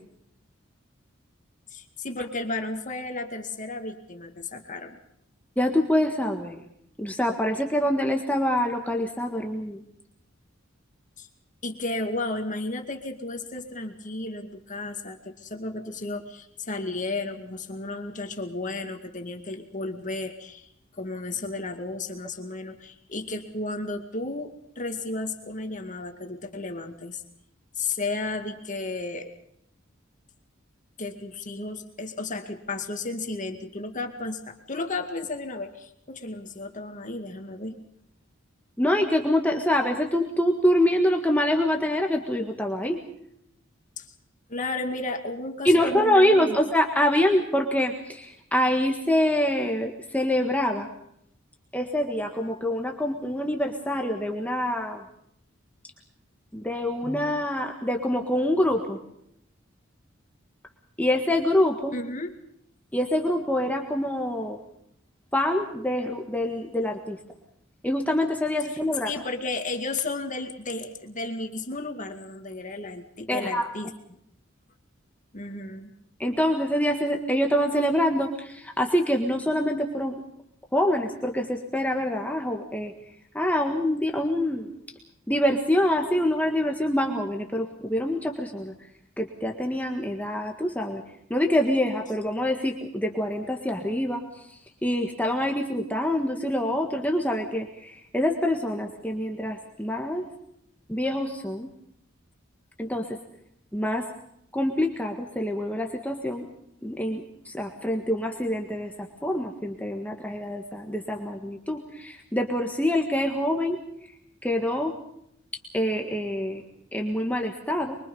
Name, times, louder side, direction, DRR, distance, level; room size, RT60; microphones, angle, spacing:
voice 1, 1.7-5.0 11.2-11.3 11.6-20.7 21.0-27.2 27.8-29.3 31.0-37.8 44.0-44.1 44.5-46.6 61.9-62.4 68.7-68.8 69.0-73.9 75.3-75.9, left 2 dB, 40° left, 4 dB, 2.2 m, -33 dB
voice 2, 5.6-6.6 7.0-9.8 38.8-43.0 45.6-50.9 51.7-55.0 56.5-59.0 61.0-62.0 62.9-64.6 65.3-67.2 67.8-69.1 73.3-73.7 76.2-80.2 80.7-82.9 83.3-84.7 85.3-88.7 89.2-91.0 91.3-100.2 100.9-101.7 102.8-103.1 103.7-104.1 104.5-106.4 106.8-113.8 114.4-114.9 115.7-116.6 116.9-118.0, left 1 dB, 10° left, 2 dB, 1.7 m, -25 dB
24.5 x 23.5 x 5.5 m, 0.74 s
head